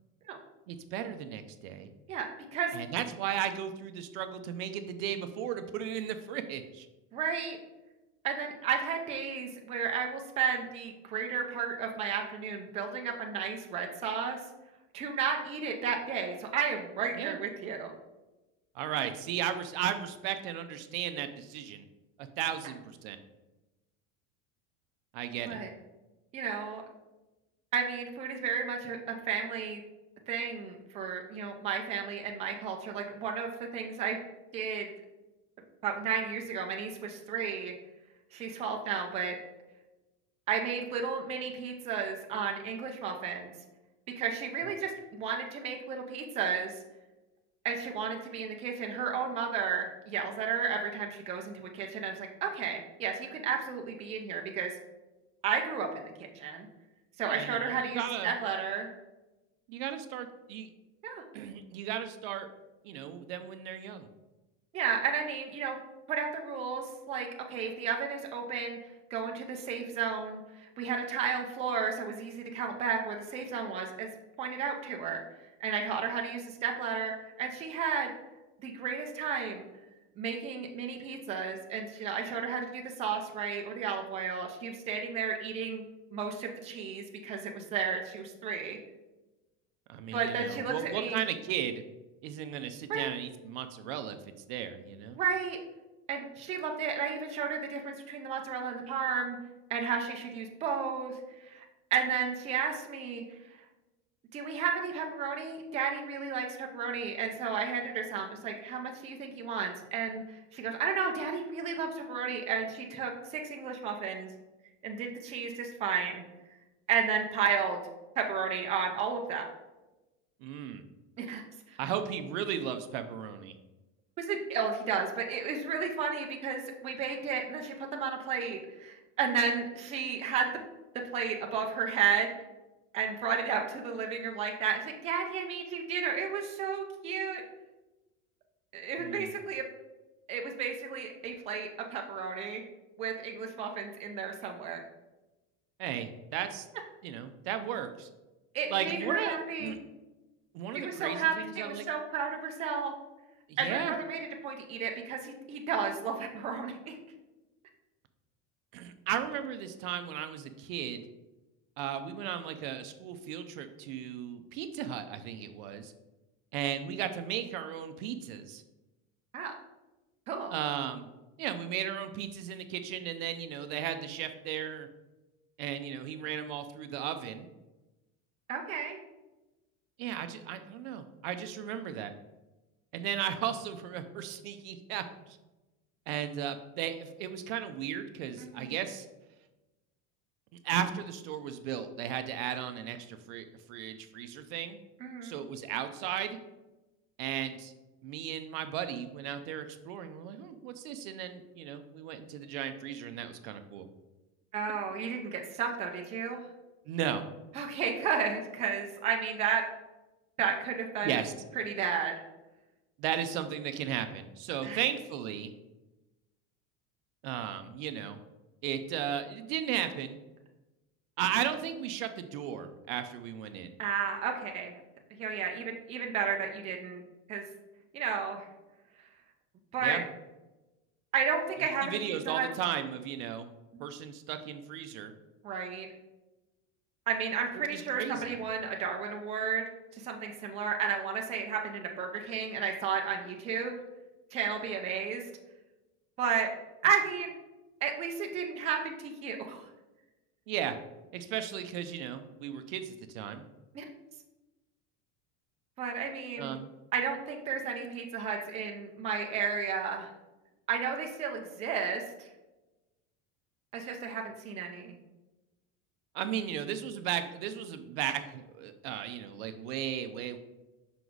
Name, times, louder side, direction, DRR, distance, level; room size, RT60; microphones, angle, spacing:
voice 1, 0.7-1.9 2.7-6.9 17.2-17.4 18.7-21.8 22.2-23.2 25.1-25.6 44.6-44.7 57.2-58.3 59.7-60.7 61.3-62.5 62.8-64.1 89.9-91.8 92.2-94.2 94.5-95.2 120.4-120.8 121.8-123.5 139.0-139.3 145.8-146.7 147.0-148.1 148.7-149.8 150.5-151.9 153.5-153.9 158.7-161.0 161.8-165.9 166.5-168.6 170.5-171.1 171.4-174.9 175.6-177.5 180.0-182.1 182.9-185.4 186.1-189.1 190.6-194.8 195.2-196.4 197.2-197.7 198.0-203.9 206.9-207.2 211.0-211.3 213.0-215.5 217.2-218.2 218.6-220.2 221.2-223.7 229.8-230.0 231.8-233.5 233.8-235.1 237.7-238.4 250.5-250.8 251.1-253.5 256.4-256.7 266.1-270.4, right 10 dB, 70° right, 9 dB, 0.6 m, -35 dB
voice 2, 7.1-7.6 8.2-14.4 14.9-17.9 25.5-25.7 26.3-26.8 27.7-29.8 30.3-34.2 34.5-34.9 35.8-37.7 38.3-39.4 40.5-43.6 44.2-46.8 47.6-54.7 55.4-56.7 57.2-58.9 61.0-61.2 64.7-65.8 66.1-68.8 69.1-74.1 74.4-75.2 75.6-78.1 78.6-79.7 80.2-85.8 86.1-88.8 90.1-91.2 92.9-93.1 95.1-95.6 96.1-99.4 99.7-101.1 101.4-101.6 101.9-103.4 104.3-114.3 114.8-116.2 116.9-117.8 118.2-119.5 121.2-121.8 124.2-130.5 131.1-132.3 132.9-137.4 138.7-139.6 140.3-142.6 143.0-144.8 148.5-149.7 150.7-152.9 153.6-156.9 169.3-169.5 170.3-170.6 178.5-179.0 188.4-188.7 195.0-195.4 204.5-206.4 207.5-209.6 210.4-211.2 211.6-212.2 214.6-214.8 223.8-224.8 225.1-227.0 227.3-227.4 227.9-228.5 229.7-230.0 231.1-232.0 232.3-232.5 233.7-233.8 235.4-235.9 237.1-239.6 239.9-243.7 244.3-245.2 246.2-246.5 246.8-247.3 247.8-249.6 253.7-253.8 255.8-256.6 256.9-260.1 260.7-262.3 263.7-265.0, right 7 dB, 20° right, 2 dB, 0.5 m, -33 dB
6.0 x 4.0 x 4.6 m, 1.0 s
cardioid pair, 180°, 30 cm